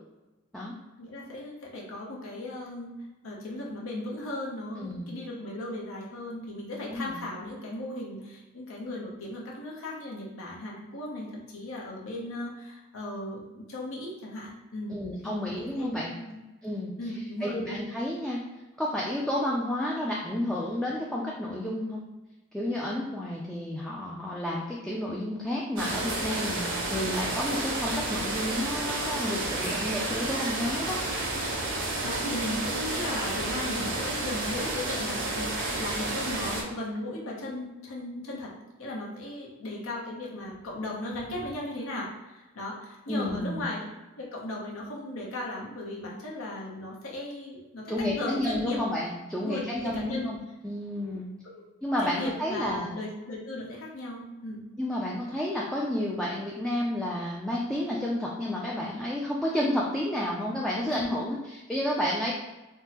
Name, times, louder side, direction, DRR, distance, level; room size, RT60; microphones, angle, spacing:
voice 1, 1.0-2.9 3.2-16.4 17.0-17.8 32.0-38.5 38.8-43.8 44.2-48.8 49.4-50.3 52.0-54.6 60.8-61.3, left 1 dB, 85° left, -2 dB, 0.8 m, -37 dB
voice 2, 4.8-5.1 6.8-7.2 14.9-16.1 16.6-16.9 17.4-18.4 18.8-22.0 22.5-31.0 43.1-43.6 47.9-50.4 50.6-51.3 51.8-52.9 54.8-62.3, left 1 dB, 5° left, -5 dB, 0.3 m, -31 dB
sound 1, 25.8-36.6, right 2 dB, 65° right, 0.7 m, -31 dB
3.4 x 2.0 x 2.9 m, 1.1 s
head